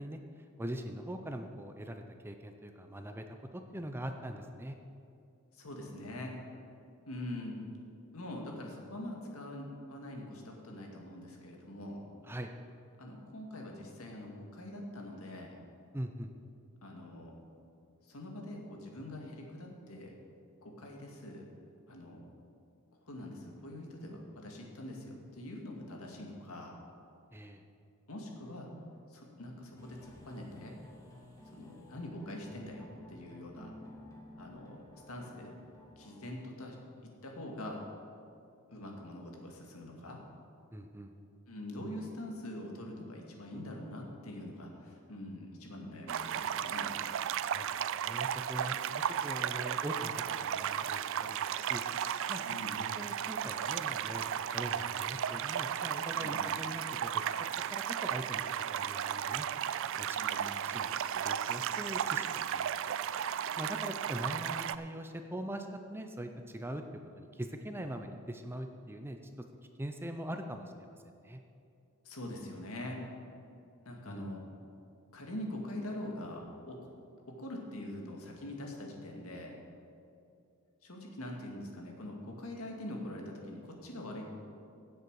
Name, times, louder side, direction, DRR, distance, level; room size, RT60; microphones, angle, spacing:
voice 1, 0.0-3.2 3.5-4.8 12.2-12.5 15.9-16.3 27.3-27.6 40.7-41.1 47.5-47.8 48.0-48.8 49.2-52.5 53.0-57.1 57.7-59.5 60.0-62.7 63.6-66.8 67.2-69.2 69.8-71.4 74.1-74.3, right 1 dB, 10° right, 6 dB, 0.5 m, -42 dB
voice 2, 5.5-6.3 7.1-7.6 8.1-12.0 13.0-15.5 16.8-17.3 18.0-20.1 20.6-21.4 21.9-22.2 23.1-26.7 28.1-28.7 29.1-30.8 31.5-33.8 34.4-35.5 36.0-36.8 37.2-37.8 38.7-40.2 41.5-46.9 52.4-52.8 56.1-56.4 60.1-60.4 60.7-60.8 72.0-73.0 73.8-74.4 75.1-76.8 77.3-79.5 80.8-84.3, left 1 dB, 75° left, 0 dB, 2.0 m, -44 dB
sound 1, 29.8-36.3, left 1 dB, 15° left, 2.0 m, -54 dB
sound 2, 46.1-64.8, right 9 dB, 60° right, 0.4 m, -34 dB
16.0 x 7.8 x 4.7 m, 2.5 s
head